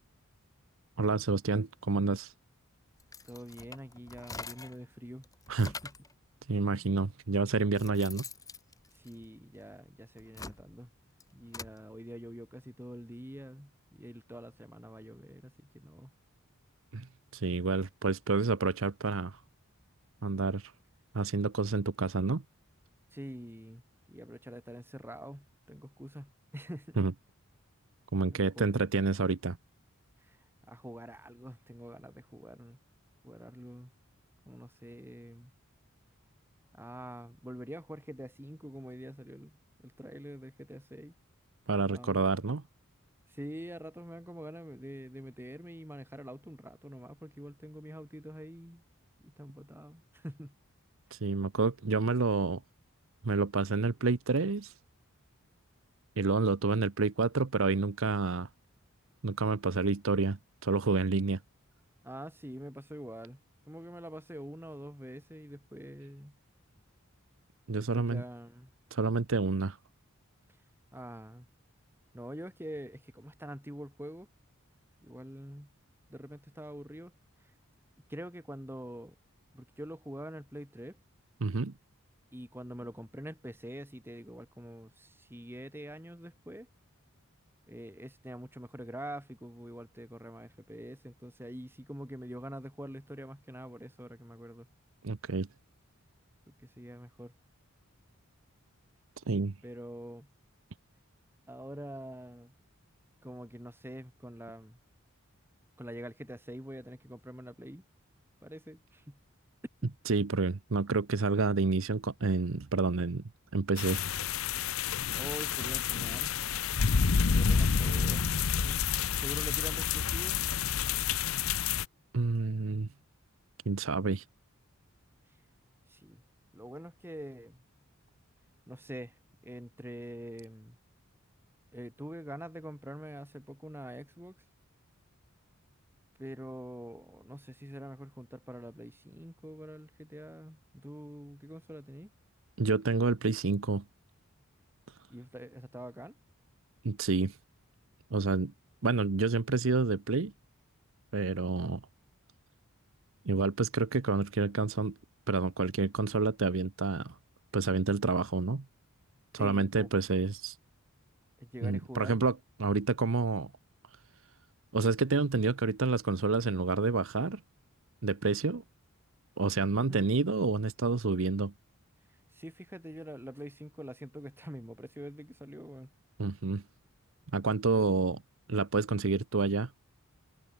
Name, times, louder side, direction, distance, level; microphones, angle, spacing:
voice 1, 1.0-2.3 5.5-5.7 6.5-8.2 16.9-17.1 17.3-19.4 20.2-20.7 21.1-22.4 27.0-27.1 28.1-29.6 41.7-42.6 51.1-52.6 53.2-54.7 56.2-58.5 59.2-61.4 67.7-68.2 68.9-69.8 81.4-81.7 95.0-95.5 99.3-99.5 110.1-113.2 113.5-114.0 122.1-122.9 123.7-124.2 142.6-143.8 146.8-147.4 148.1-148.5 148.8-150.3 151.1-151.8 153.3-154.9 155.3-157.1 157.5-158.6 159.4-160.6 161.6-163.5 164.7-167.4 168.0-168.6 169.4-171.5 176.2-176.6 177.3-178.2 178.5-179.7, right 4 dB, 65° right, 0.8 m, -29 dB
sound 1, 3.0-4.8 5.2-6.1 6.9-7.0 7.5-9.6 10.1-11.8, left 3 dB, 15° left, 3.4 m, -45 dB
voice 2, 3.2-5.2 5.6-5.9 6.8-6.9 8.9-10.9 11.3-16.1 23.1-23.8 24.1-27.0 28.3-28.9 30.2-30.4 30.7-32.8 33.2-33.9 34.5-35.5 36.7-41.1 41.7-42.3 43.3-48.8 49.2-50.6 62.0-63.4 63.7-66.3 67.8-68.7 70.9-71.5 72.1-74.3 75.0-75.7 76.1-77.1 78.1-79.1 79.5-81.0 82.3-86.7 87.7-94.7 96.5-97.3 99.6-100.3 101.5-102.5 103.2-104.8 105.8-107.8 108.4-109.2 109.8-110.0 115.1-116.4 117.3-118.3 118.6-118.8 119.2-120.4 125.9-126.2 126.5-127.6 128.7-130.8 131.7-134.4 136.2-142.1 145.1-146.2 159.3-159.9 161.4-162.2 169.7-170.0 172.3-175.9 177.7-178.0, equal, 10° right, 4.7 m, -45 dB
sound 2, 113.8-121.9, left 6 dB, 75° left, 0.7 m, -29 dB
head